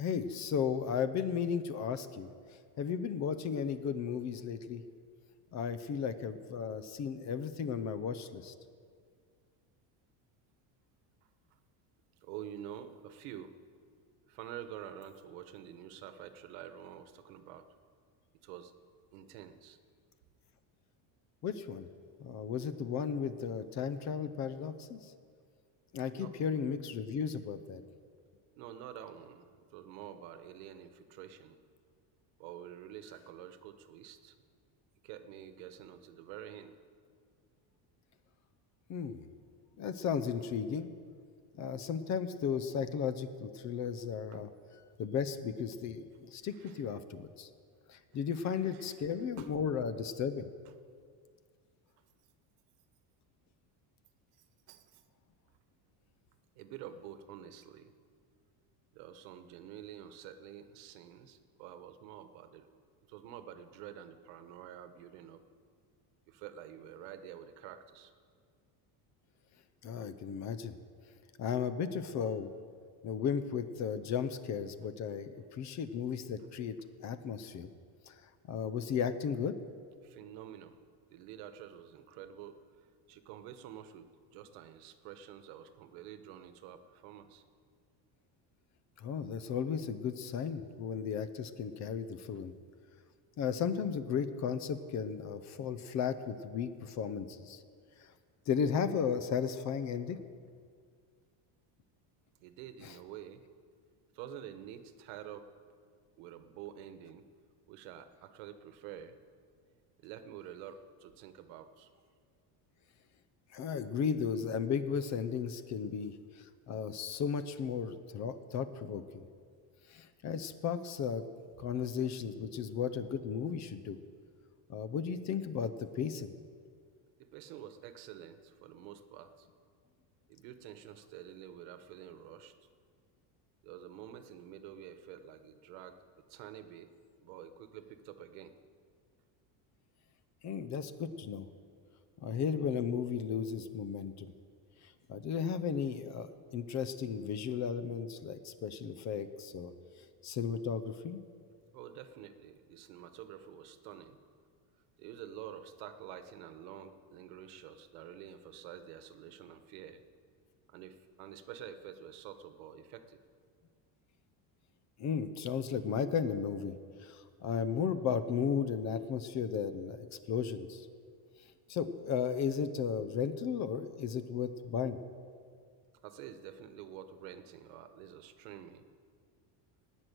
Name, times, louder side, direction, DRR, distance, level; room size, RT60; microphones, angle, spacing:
voice 1, 0.0-2.3 2.8-4.8 5.5-8.5 21.4-21.9 22.2-25.1 25.9-27.8 38.9-39.3 39.8-40.9 41.6-44.5 45.0-47.5 47.9-50.5 69.8-70.8 71.4-72.5 73.0-76.8 77.0-77.7 78.1-78.2 78.5-79.6 89.0-92.5 93.4-97.6 98.5-100.2 102.8-102.9 113.5-119.2 119.9-121.2 121.6-124.0 124.7-126.3 140.4-141.5 142.2-144.3 144.8-146.3 146.5-149.7 150.2-151.2 165.0-166.7 167.0-170.9 171.7-175.0, left 7 dB, 35° left, 12 dB, 0.6 m, -35 dB
voice 2, 12.2-13.6 14.3-17.7 18.4-18.7 19.1-19.8 26.1-26.3 28.6-31.6 32.4-34.4 35.0-36.7 44.3-44.4 46.4-46.9 48.2-49.1 49.4-49.5 54.7-55.0 56.5-57.9 58.9-62.7 63.1-65.4 66.3-68.1 80.0-80.8 81.1-82.6 83.1-87.4 102.4-103.4 104.1-105.5 106.2-107.3 107.7-109.2 110.0-111.9 127.2-129.5 130.3-132.5 133.6-136.0 136.3-136.9 137.2-138.5 151.7-154.2 155.0-160.0 160.7-163.2 176.0-178.9, right 10 dB, 90° right, 10 dB, 1.2 m, -48 dB
18.0 x 6.3 x 9.2 m, 2.1 s
cardioid pair, 160°, 50 cm